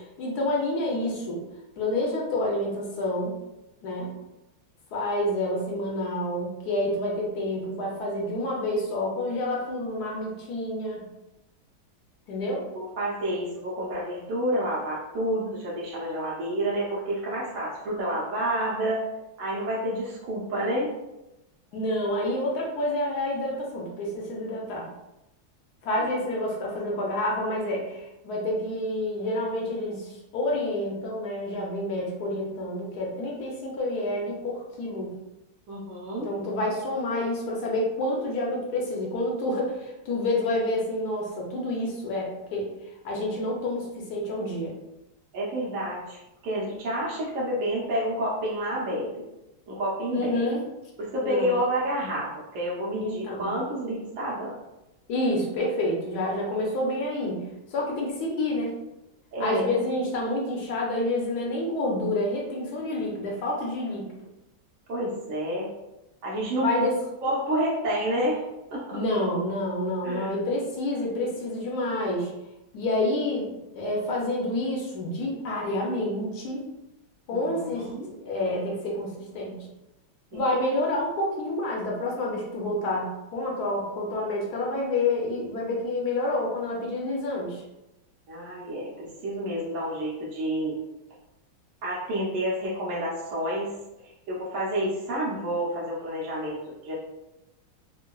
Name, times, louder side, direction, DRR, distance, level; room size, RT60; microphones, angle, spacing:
voice 1, 0.2-1.4 1.8-3.3 3.8-4.1 4.9-11.0 12.3-12.6 21.7-24.9 25.8-35.1 36.2-42.7 43.0-44.7 50.1-50.6 51.2-51.6 53.0-53.5 55.1-57.4 57.7-58.7 59.4-64.0 66.6-66.9 68.9-72.3 72.7-76.6 77.3-79.6 80.3-87.6, left 1 dB, 70° left, -2 dB, 0.9 m, -28 dB
voice 2, 12.7-19.0 19.4-20.9 25.9-26.0 35.7-36.3 45.3-49.2 49.7-50.4 51.0-54.6 59.3-59.6 64.9-65.7 66.2-66.7 67.2-68.4 68.7-69.0 70.0-70.3 77.3-78.1 80.3-80.4 88.3-90.8 91.8-93.7 94.3-96.9, right 1 dB, 70° right, -6 dB, 0.8 m, -29 dB
3.6 x 2.1 x 2.2 m, 0.93 s
omnidirectional pair, 2.2 m